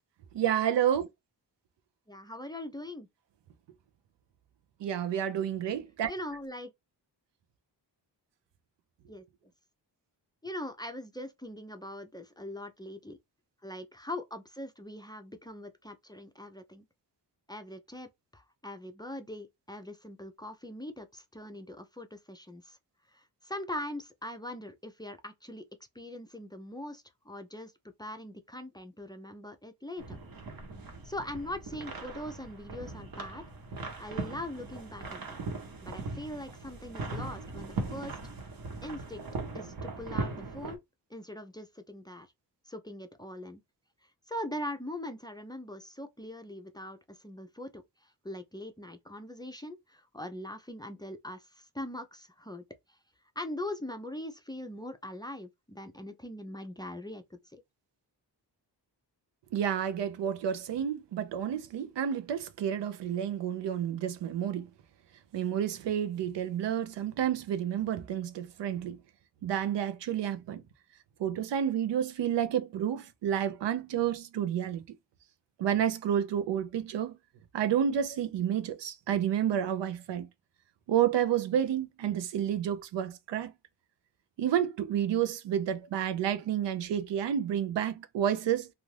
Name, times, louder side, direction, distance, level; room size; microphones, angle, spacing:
voice 1, 0.3-1.0 4.8-6.1 59.5-64.7 65.3-69.0 69.4-70.6 71.2-74.8 75.6-77.1 77.5-80.3 80.9-83.5 84.4-88.7, right 9 dB, 85° right, 0.6 m, -30 dB
voice 2, 2.1-3.1 5.1-5.4 6.1-6.7 9.1-9.2 10.4-13.2 13.6-16.8 17.5-22.8 23.1-25.6 26.0-27.7 28.0-30.2 31.0-33.4 34.0-35.4 35.8-38.2 38.8-39.2 39.5-40.8 41.1-42.3 42.6-43.6 44.3-47.8 48.2-52.6 53.4-57.6, left 1 dB, 10° left, 0.5 m, -41 dB
sound 1, 30.0-40.8, right 3 dB, 55° right, 1.0 m, -39 dB
2.5 x 2.4 x 3.1 m
cardioid pair, 65°, 42 cm